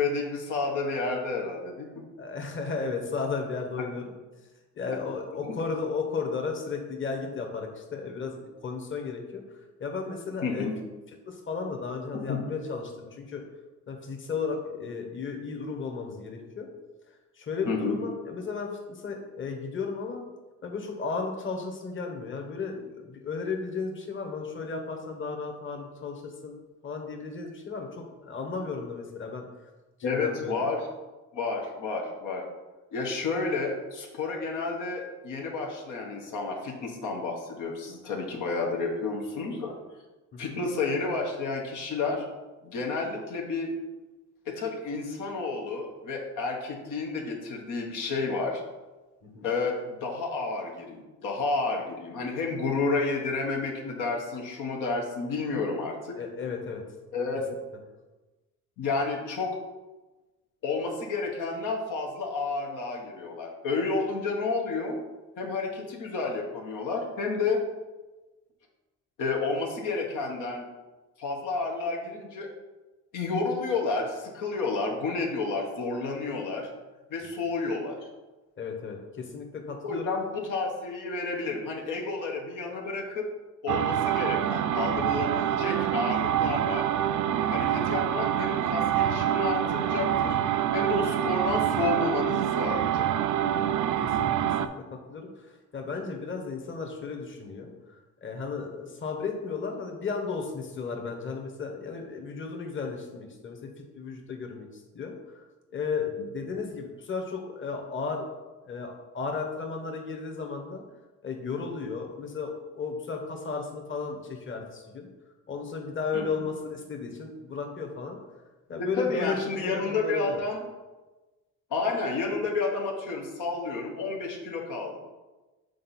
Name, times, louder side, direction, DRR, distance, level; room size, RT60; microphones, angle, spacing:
voice 1, 0.0-1.9 5.4-5.5 10.4-10.7 12.3-12.4 17.7-18.0 30.0-30.8 31.3-32.4 32.9-39.7 40.4-42.2 42.6-43.7 44.4-48.6 49.4-56.2 57.1-57.4 58.8-59.6 60.6-65.0 65.4-67.6 69.2-70.7 71.2-72.5 73.1-76.7 77.1-78.0 79.8-83.3 83.6-86.9 87.5-90.4 90.7-93.1 116.1-116.5 118.8-120.6 121.7-125.0, left 3 dB, 85° left, 0 dB, 1.2 m, -30 dB
voice 2, 2.2-4.0 4.7-10.7 11.2-13.4 13.9-16.7 17.1-20.2 20.6-26.5 26.8-29.7 30.0-30.7 40.3-40.5 49.2-49.5 56.2-56.8 78.6-80.1 93.6-105.5 105.7-108.3 108.6-110.8 111.2-115.1 115.5-118.2 118.7-120.4, left 5 dB, 40° left, 3 dB, 1.1 m, -34 dB
sound 1, 83.7-94.7, right 10 dB, 75° right, 0.5 m, -26 dB
6.5 x 3.9 x 4.1 m, 1.2 s
cardioid pair, 95°, 30 cm